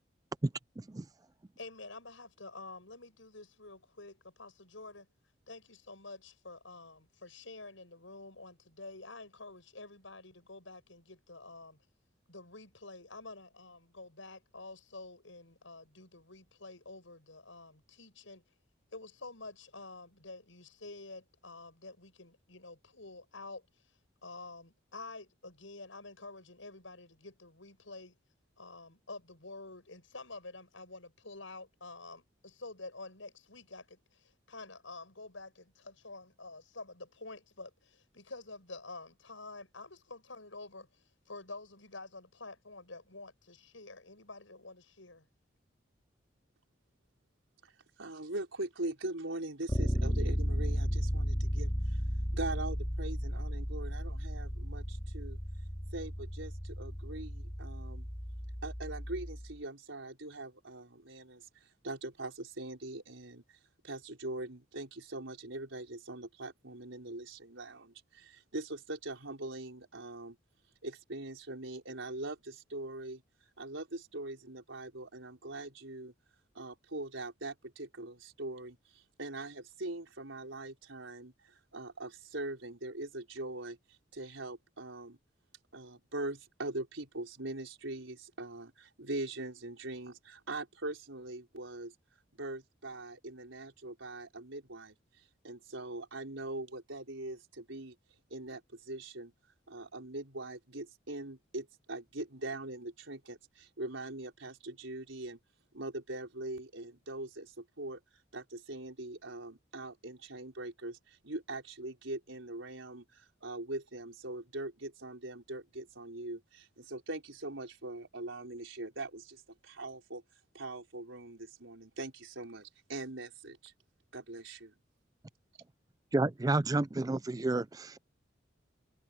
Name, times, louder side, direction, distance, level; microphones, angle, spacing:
voice 1, 1.6-5.1 5.5-11.8 12.3-18.4 18.9-23.6 24.2-28.2 28.6-45.3, left 3 dB, 85° left, 7.8 m, -49 dB
voice 2, 48.0-52.0 52.3-55.4 55.9-58.1 58.6-63.6 63.8-70.4 70.8-73.2 73.6-76.1 76.5-85.2 85.7-91.9 92.3-94.9 95.4-97.9 98.3-99.3 99.7-105.4 105.7-108.0 108.3-120.2 120.5-123.7 124.1-124.7, right 2 dB, 85° right, 4.8 m, -42 dB
Bass guitar, 49.7-59.5, equal, 15° left, 3.4 m, -34 dB
voice 3, 126.1-128.0, right 2 dB, 20° right, 0.4 m, -30 dB
head